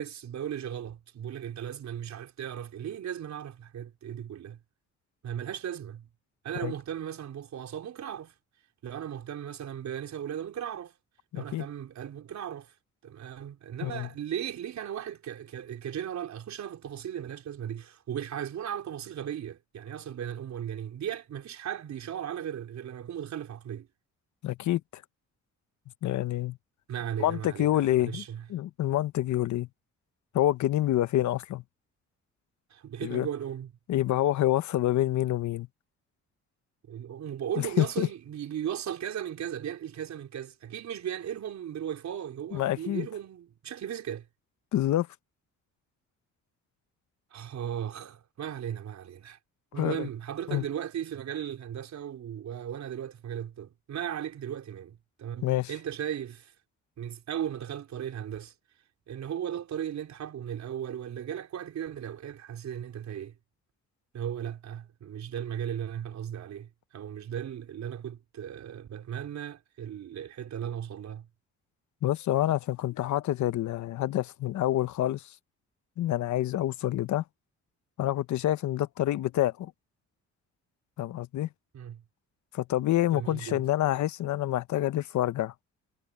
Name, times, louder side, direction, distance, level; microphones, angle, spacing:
voice 1, 0.0-4.6 5.2-6.1 6.4-8.3 8.8-10.9 11.3-12.7 13.0-23.9 26.9-28.5 32.7-33.7 36.9-44.3 47.3-49.4 49.7-56.5 57.0-58.5 59.1-63.4 64.1-71.3 81.7-82.0 83.1-83.6, right 9 dB, 65° right, 4.2 m, -36 dB
voice 2, 11.3-11.7 13.8-14.1 24.4-25.0 26.0-26.6 27.2-28.2 28.5-29.7 30.3-31.6 33.0-33.3 33.9-35.7 37.6-38.1 42.5-43.1 44.7-45.1 49.8-50.1 50.5-50.6 55.4-55.7 72.0-75.3 76.0-77.2 78.0-79.7 81.0-81.5 82.5-85.5, left 13 dB, 70° left, 1.0 m, -27 dB
cardioid pair, 90°, 30 cm